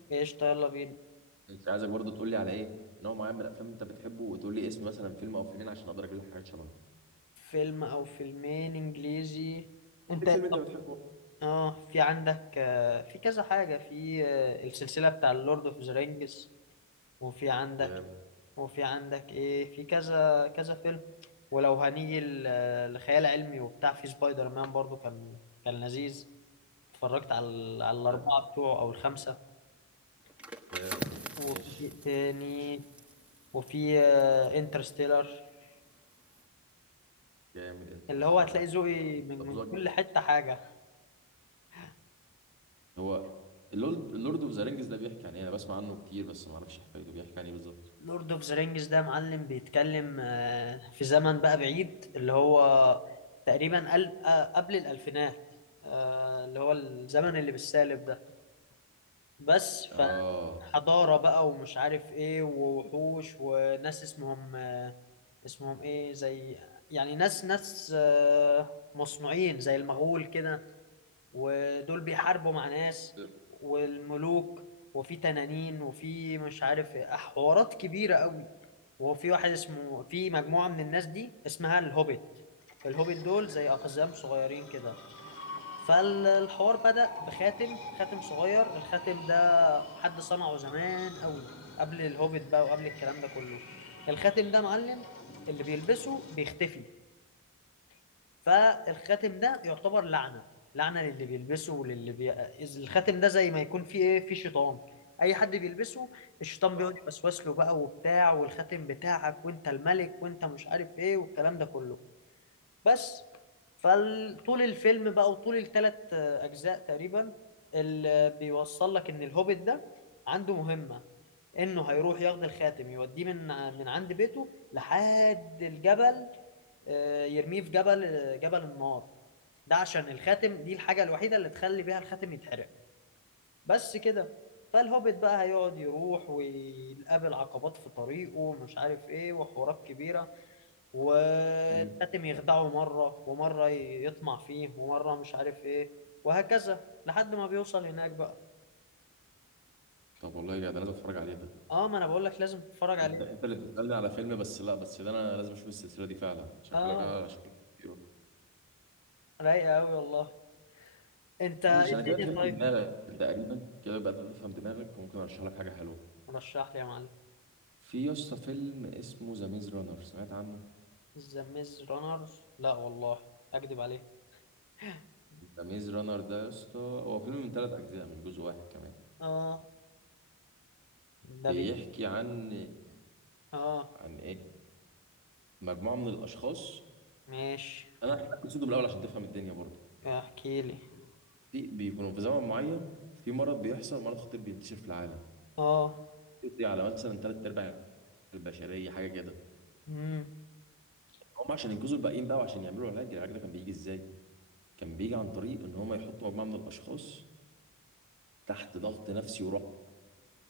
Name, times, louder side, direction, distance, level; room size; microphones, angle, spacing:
voice 1, 0.1-0.9 7.5-9.7 10.1-10.4 11.4-16.4 17.2-17.9 18.6-21.0 21.5-25.4 25.7-26.2 27.0-29.4 31.4-32.8 33.5-35.4 38.1-40.6 41.7-41.9 48.0-53.0 53.5-55.4 55.8-58.2 59.4-60.2 60.7-64.9 65.4-70.6 71.3-73.1 73.6-74.5 74.9-78.5 79.0-82.2 82.8-85.0 85.9-91.5 91.8-93.6 94.1-95.0 95.5-96.9 98.5-100.4 100.7-104.8 105.2-112.0 112.8-113.2 113.8-117.3 117.7-119.8 120.3-121.0 121.5-126.3 126.9-129.0 129.7-132.7 133.7-134.3 134.7-140.3 140.9-145.9 146.2-148.4 151.7-153.2 156.7-157.1 159.4-160.3 161.4-162.5 166.3-167.1 171.2-172.3 172.6-173.2 173.5-174.0 174.8-175.0 175.3-175.4 179.2-179.6 181.3-181.6 183.5-183.9 187.3-187.8 190.0-191.0 195.6-196.0 199.9-200.3, left 5 dB, 80° left, 0.8 m, -29 dB
voice 2, 1.5-2.7 3.0-6.7 10.2-11.0 17.8-18.1 28.1-28.2 30.7-31.2 31.4-31.8 32.6-32.7 37.5-38.0 38.4-38.5 39.0-39.1 39.4-39.7 43.0-43.4 43.7-47.7 59.9-60.6 73.2-73.3 106.8-106.9 141.7-141.9 150.2-151.5 153.0-156.5 156.8-157.4 157.8-158.0 161.7-166.0 167.8-170.6 175.6-178.9 181.5-183.0 184.0-184.4 185.6-186.8 188.0-189.7 191.5-192.9 193.3-195.2 196.6-197.7 198.3-199.3 201.4-204.0 204.8-207.2 208.5-209.6, right 2 dB, 55° right, 1.9 m, -36 dB
sound 1, 30.3-35.8 36.1-36.4, right 1 dB, 5° right, 1.4 m, -44 dB
sound 2, 82.6-96.4, left 2 dB, 65° left, 4.5 m, -46 dB
25.0 x 19.5 x 9.8 m
head